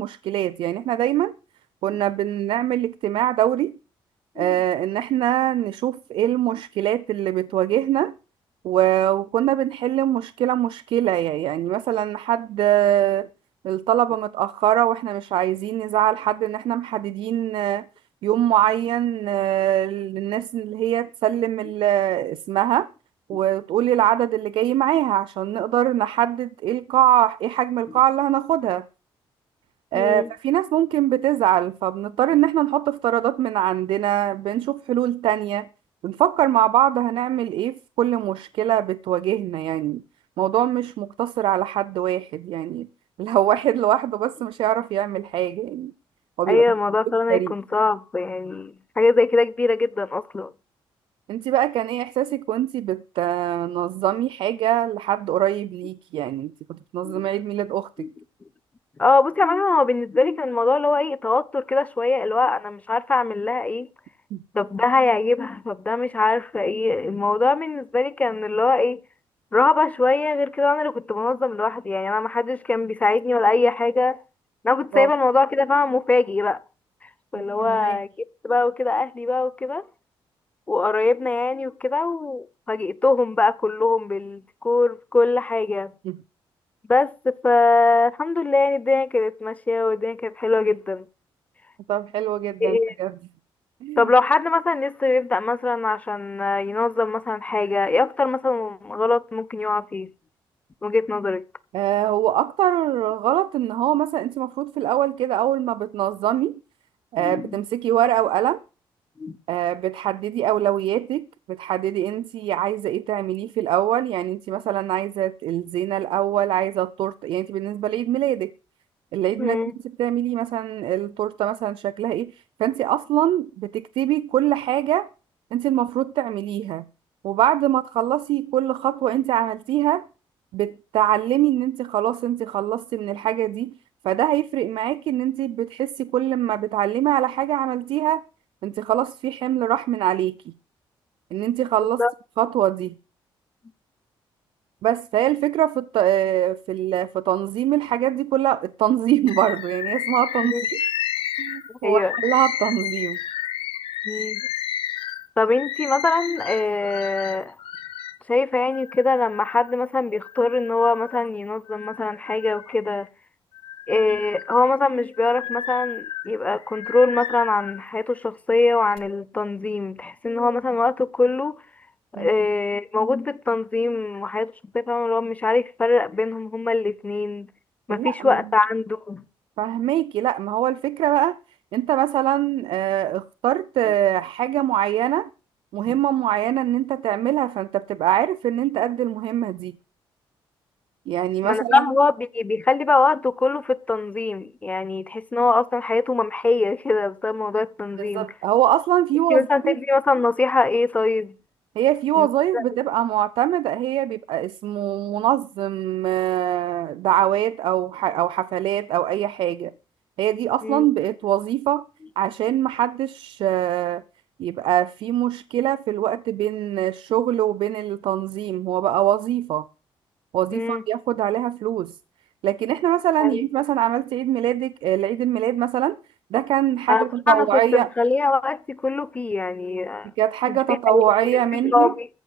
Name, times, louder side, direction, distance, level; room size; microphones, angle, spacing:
voice 1, 0.0-1.3 1.8-3.8 4.4-8.1 8.6-13.3 13.6-17.9 18.2-22.9 23.3-28.9 29.9-35.7 36.0-40.0 40.4-42.9 43.2-45.9 46.4-46.6 47.3-47.5 51.3-57.9 64.3-64.4 74.9-75.1 77.3-78.0 86.0-86.2 91.9-93.2 93.8-94.1 101.7-106.6 107.1-108.6 109.5-118.5 119.1-119.6 119.8-122.3 122.6-125.1 125.5-126.8 127.2-130.1 130.5-133.8 134.0-138.2 138.6-140.5 141.3-142.0 142.4-143.0 144.8-150.8 151.4-153.2 172.2-172.3 177.9-178.4 179.6-181.4 181.7-185.3 185.7-189.8 191.1-191.9 198.0-199.8 201.8-209.7 210.2-211.8 212.2-214.0 214.4-219.6 220.3-221.9 222.4-226.0 226.3-227.9 230.2-231.9, right 12 dB, 85° right, 0.5 m, -23 dB
voice 2, 29.9-30.3 46.5-50.5 57.0-57.3 58.0-58.1 59.0-63.9 64.5-69.0 69.5-74.2 74.6-76.6 77.3-79.8 80.7-85.9 86.9-91.0 92.6-92.9 94.0-100.1 100.8-101.4 107.2-107.6 109.2-109.3 119.4-119.7 142.0-142.1 150.5-150.6 151.8-152.1 154.0-154.4 155.4-157.5 158.3-163.1 163.9-171.6 172.1-177.5 177.9-179.2 185.9-186.0 191.4-198.3 199.3-201.3 202.1-202.3 202.5-202.6 210.6-210.8 220.5-220.8 223.2-223.4 226.9-227.5 227.7-230.1 230.5-231.0 231.6-232.1, left 3 dB, 15° left, 0.6 m, -22 dB
Bird, 149.3-158.2 158.7-159.7 160.2-161.2 161.7-163.1 163.5-167.8 168.5-169.0, left 10 dB, 80° left, 1.0 m, -31 dB
14.5 x 5.4 x 9.4 m
cardioid pair, 165°, 9 cm